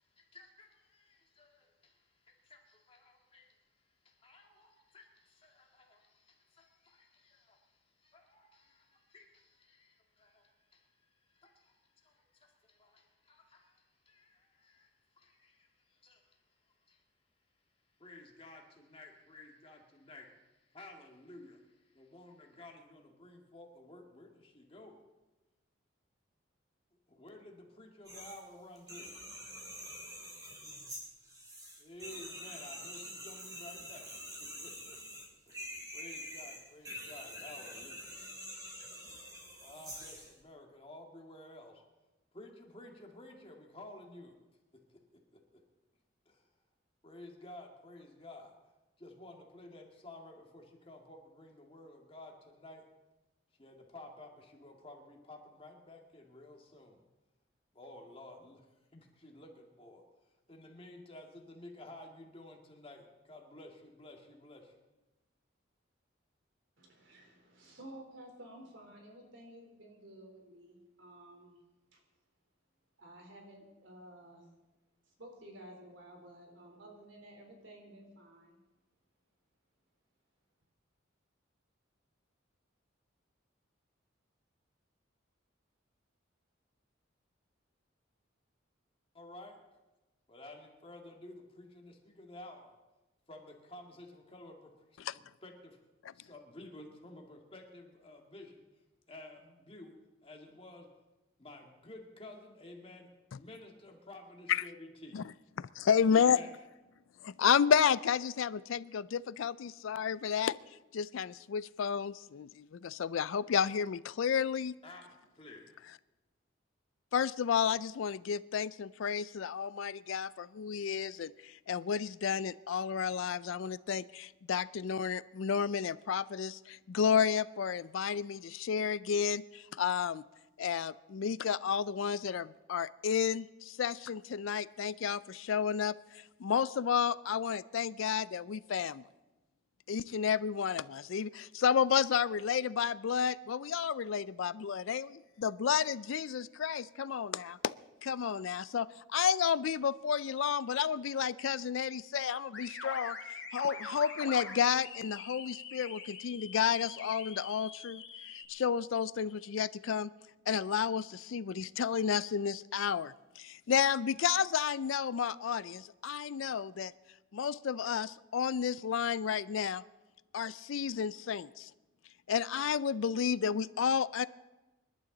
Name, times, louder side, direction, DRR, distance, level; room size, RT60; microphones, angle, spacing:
voice 1, 0.0-17.0 18.0-25.0 27.1-29.2 31.8-34.1 34.4-35.0 35.5-35.6 35.9-38.1 39.5-41.8 42.3-44.4 44.7-45.6 46.3-46.6 47.0-52.9 53.6-57.0 57.7-64.8 89.1-89.6 90.3-92.8 93.3-95.8 96.1-100.9 101.4-105.3 106.1-106.6 114.8-115.7, left 1 dB, 30° left, 2 dB, 2.0 m, -53 dB
sound 1, 28.0-28.4 28.8-40.3, equal, 20° right, 3.1 m, -46 dB
voice 2, 66.8-71.6 71.9-72.0 73.0-74.5 75.0-78.6, right 1 dB, 70° right, 2 dB, 3.7 m, -53 dB
voice 3, 105.6-106.4 107.2-110.5 110.9-114.7 117.1-121.3 121.7-130.2 130.6-135.9 136.4-139.0 139.9-145.1 145.4-147.6 148.0-148.9 149.1-153.2 153.5-158.0 158.3-160.1 160.5-163.1 163.4-166.9 167.3-169.8 170.3-171.7 172.3-174.3, left 7 dB, 80° left, 18 dB, 0.4 m, -31 dB
sound 2, 152.5-158.4, left 5 dB, 65° left, 1.5 m, -44 dB
25.5 x 11.5 x 3.9 m, 1.1 s
head